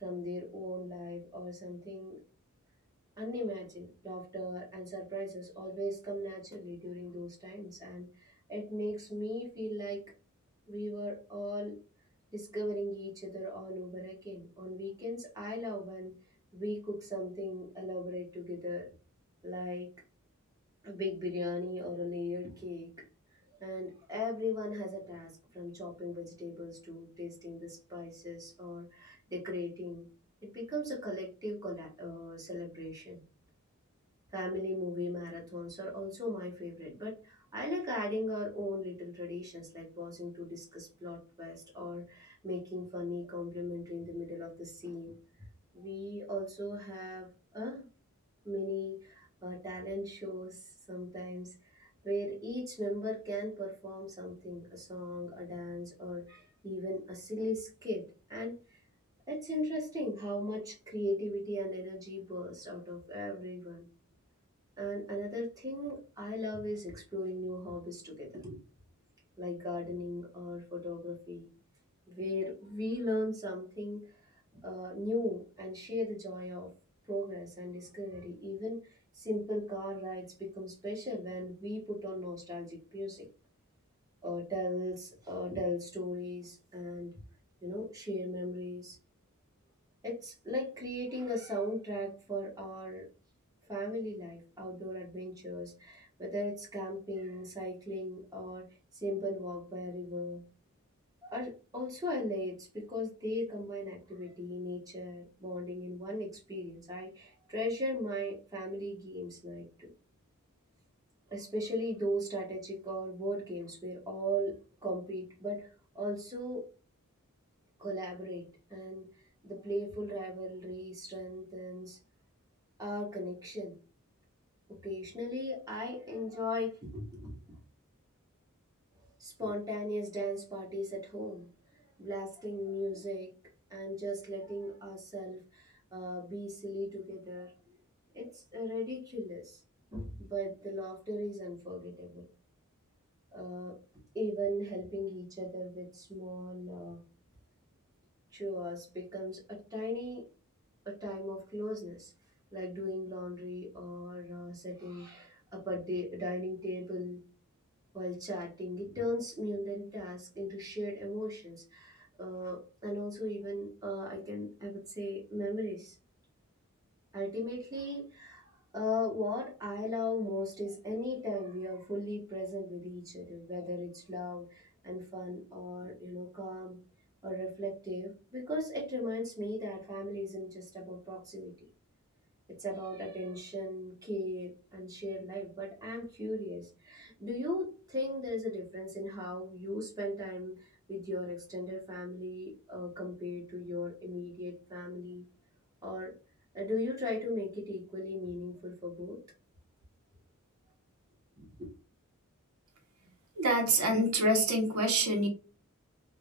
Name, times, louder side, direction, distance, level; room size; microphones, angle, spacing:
voice 1, 0.0-2.2 3.2-10.0 10.7-11.7 12.3-16.1 16.5-18.9 19.4-19.9 20.8-23.1 23.6-30.1 30.4-33.2 34.3-45.1 45.7-47.8 48.4-58.0 58.3-58.8 59.3-63.9 64.8-68.6 69.4-71.5 72.1-74.0 74.5-76.7 77.1-78.8 79.1-83.2 84.2-87.1 87.6-89.0 90.0-93.0 93.7-98.7 98.9-100.4 101.2-109.9 111.3-114.5 114.8-115.7 115.9-116.6 117.8-119.1 119.4-122.0 122.8-123.8 124.7-127.4 129.2-131.5 132.0-133.3 133.7-137.8 138.1-139.6 139.9-142.3 143.3-143.8 144.1-147.0 148.3-150.2 150.8-152.1 152.5-157.2 157.9-166.0 167.1-176.8 177.2-181.5 182.6-195.2 195.8-196.1 196.5-199.2 201.4-201.7, left 1 dB, 15° right, 1.0 m, -38 dB
voice 2, 203.4-205.3, right 1 dB, 75° right, 0.8 m, -26 dB
3.4 x 2.3 x 2.2 m
head